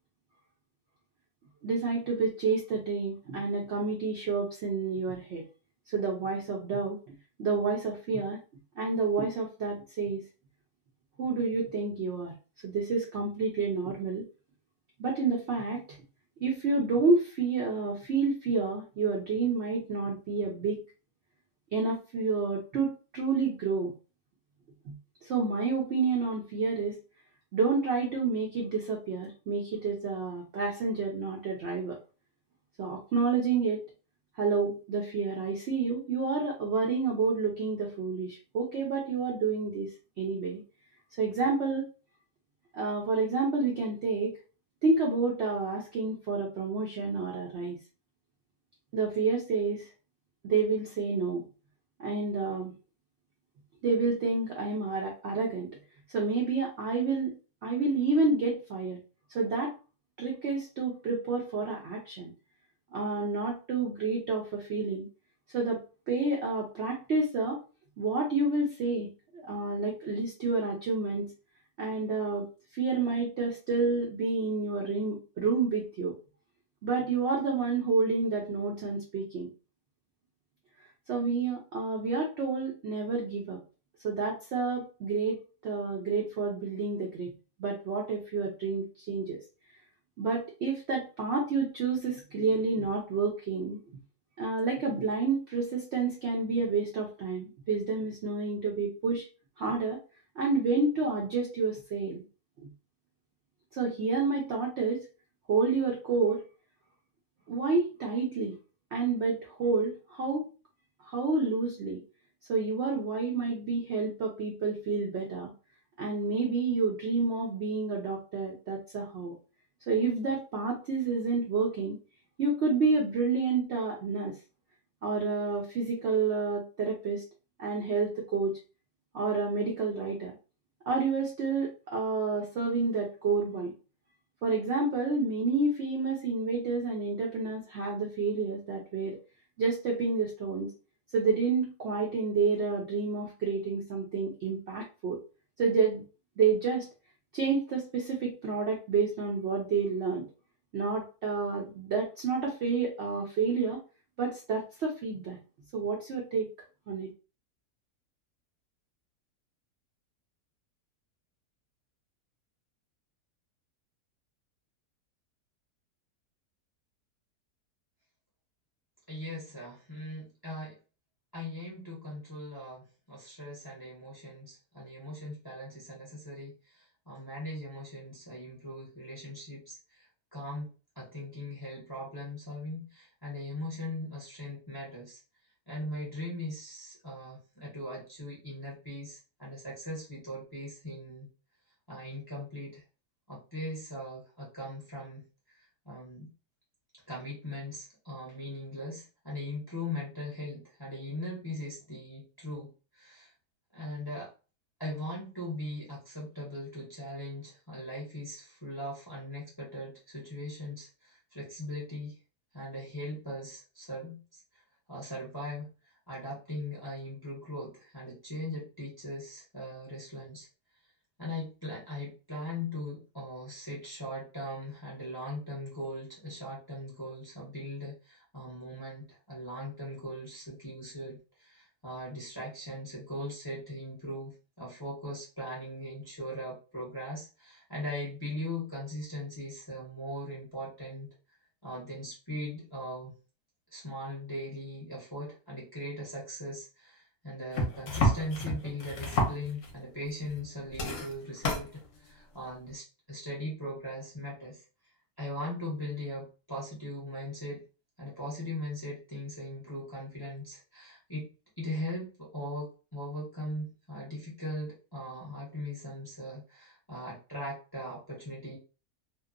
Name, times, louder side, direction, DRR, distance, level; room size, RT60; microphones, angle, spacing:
voice 1, 1.6-5.4 5.9-7.1 7.4-8.4 8.8-10.2 11.2-12.3 12.6-14.3 15.0-16.0 16.4-20.8 21.7-23.9 24.9-25.0 25.2-27.0 27.5-32.0 32.8-33.8 34.4-40.6 41.2-41.9 42.7-44.4 44.8-47.8 48.9-49.9 50.4-51.5 52.0-52.7 53.8-55.7 56.1-57.4 57.6-59.0 59.3-59.7 60.2-62.3 62.9-65.1 65.5-67.6 68.0-71.3 71.8-72.5 72.7-76.2 76.8-79.5 81.1-83.6 84.0-87.3 87.6-89.4 90.2-93.8 94.4-99.3 99.6-100.0 100.4-102.2 102.6-102.7 103.7-105.0 105.5-106.4 107.5-108.6 108.9-110.5 111.0-112.0 112.5-115.5 116.0-119.4 119.9-122.0 122.4-124.4 125.0-127.2 127.6-128.6 129.1-130.3 130.9-133.7 134.4-139.2 139.6-140.7 141.1-145.2 145.6-146.0 146.4-146.9 147.3-150.3 150.7-153.8 154.2-155.4 155.7-156.5 156.9-157.1, right 4 dB, 85° right, 0 dB, 0.5 m, -29 dB
voice 2, 169.1-170.7 171.3-180.7 181.0-185.2 185.7-191.3 191.9-192.8 193.3-196.3 196.9-203.3 203.7-204.3 204.8-212.2 212.5-214.6 214.9-215.7 216.1-220.5 221.2-241.1 241.6-243.1 243.7-254.6 255.2-257.6 258.0-261.3 261.6-268.6, left 1 dB, 25° left, -4 dB, 0.5 m, -40 dB
sound 1, 247.5-249.8 250.3-250.5 250.7-251.6 252.7-252.8, equal, 60° left, 0.8 m, -30 dB
2.7 x 2.2 x 2.4 m, 0.34 s
omnidirectional pair, 1.8 m